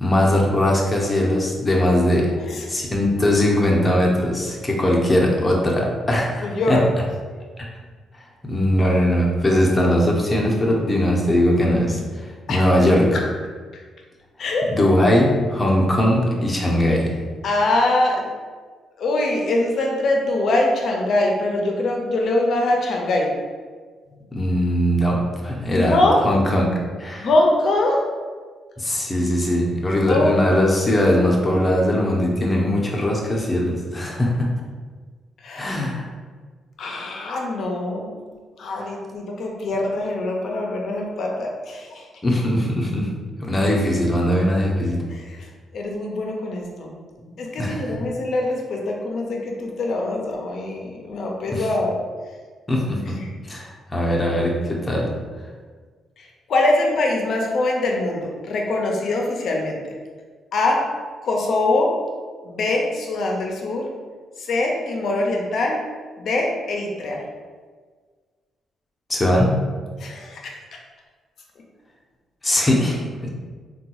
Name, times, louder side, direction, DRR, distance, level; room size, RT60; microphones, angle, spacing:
voice 1, 0.0-2.3 2.7-6.8 8.4-13.2 14.7-17.2 24.3-26.7 27.0-27.3 28.8-34.5 35.6-36.1 38.8-38.9 42.2-43.1 43.4-45.0 47.6-48.0 51.5-51.7 52.7-55.1 69.1-69.6 72.4-73.3, left 1 dB, 25° left, -2 dB, 0.7 m, -20 dB
voice 2, 6.4-6.9 12.5-12.6 13.7-13.8 14.4-14.7 17.4-18.2 19.0-23.3 25.7-26.2 27.2-28.0 30.1-30.4 35.4-35.7 36.8-38.2 38.6-42.1 45.1-45.4 45.7-47.0 47.4-52.0 56.2-59.8 60.5-60.8 61.2-61.9 62.4-63.9 64.4-65.8 66.2-67.2 70.0-70.5, left 2 dB, 65° left, 0 dB, 0.6 m, -23 dB
3.5 x 2.3 x 2.9 m, 1.5 s
supercardioid pair, 65°, 0 cm